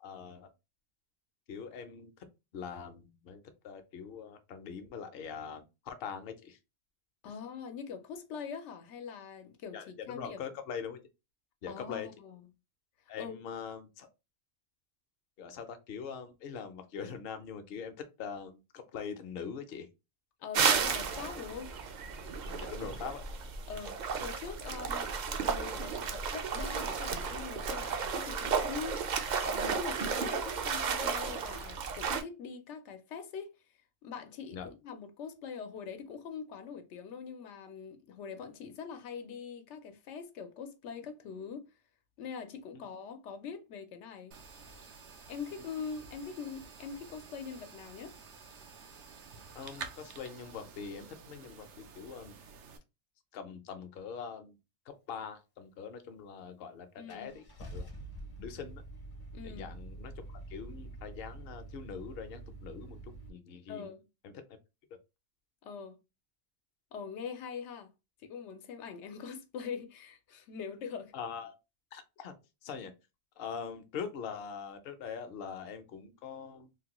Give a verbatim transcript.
Ờ, kiểu em thích làm, em thích ờ, kiểu ờ, trang điểm với lại uh, hóa trang ấy chị. À, như kiểu cosplay á hả? Hay là kiểu Dạ, chỉ dạ đúng trang rồi, điểm? có cosplay đúng không chị? Dạ cosplay ấy chị. Ồ, ừ, Em ờ, sa- gọi sao ta, kiểu ờ, ý là mặc dù là nam nhưng mà kiểu em thích ờ, cosplay thành nữ ấy chị. ờ, kiểu kiểu tóc đúng không? Dạ đúng rồi, táp ạ. Ờ, hồi trước um, hồi đấy là cấp ba với cả em hồi xưa cấp ba thì cũng ờ, rất là thích đi cosplay và kiểu cũng thích đi các cái fest ấy. Bạn chị Dạ. cũng là một cosplayer, hồi đấy thì cũng không quá nổi tiếng đâu nhưng mà ừm, hồi đấy bọn chị rất là hay đi các cái fest kiểu cosplay các thứ, nên là chị cũng có có biết về cái này. Em thích em thích em thích cosplay nhân vật nào nhất? Um, cosplay nhân vật thì em thích mấy nhân vật kiểu, kiểu ờ, cầm tầm cỡ ờ, cấp ba, tầm cỡ nói chung là gọi là trẻ Ừ, trẻ thì gọi là nữ sinh á. Dạng ừ, dạng nói chung là kiểu ra dáng ờ, thiếu nữ, ra dáng thục nữ một chút, hiền hiền hiền. ờ, Em thích em thích kiểu đó. ờ, ờ nghe hay ha. Chị cũng muốn xem ảnh em cosplay nếu được. À, sao nhỉ? Ờ, trước là trước đây á, là em cũng có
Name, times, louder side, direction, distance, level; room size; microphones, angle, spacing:
voice 1, 0.0-0.5 1.5-2.3 2.5-6.6 9.7-11.0 11.6-12.1 13.1-14.1 15.4-19.9 22.6-23.3 34.5-34.7 42.7-42.8 49.5-52.4 53.3-54.6 54.9-57.9 58.4-58.8 59.4-63.9 64.2-64.3 71.1-71.5 71.9-72.4 72.6-72.9 73.4-76.7, left 6 dB, 60° left, 0.7 m, -43 dB
voice 2, 7.2-10.4 11.7-12.5 13.2-13.4 20.4-21.7 22.2-22.3 23.7-25.2 25.4-33.5 34.0-41.7 42.2-44.4 45.3-48.1 57.0-57.3 59.3-59.7 63.7-64.0 65.6-66.0 66.9-67.9 68.2-71.1, left 6 dB, 90° left, 0.9 m, -43 dB
sound 1, 20.5-32.2, right 6 dB, 60° right, 0.5 m, -33 dB
sound 2, 44.3-52.8, right 5 dB, 85° right, 0.9 m, -50 dB
Car / Engine starting, 56.4-56.5 57.1-63.3, right 1 dB, 30° left, 0.5 m, -46 dB
3.2 x 2.2 x 2.9 m
omnidirectional pair, 1.2 m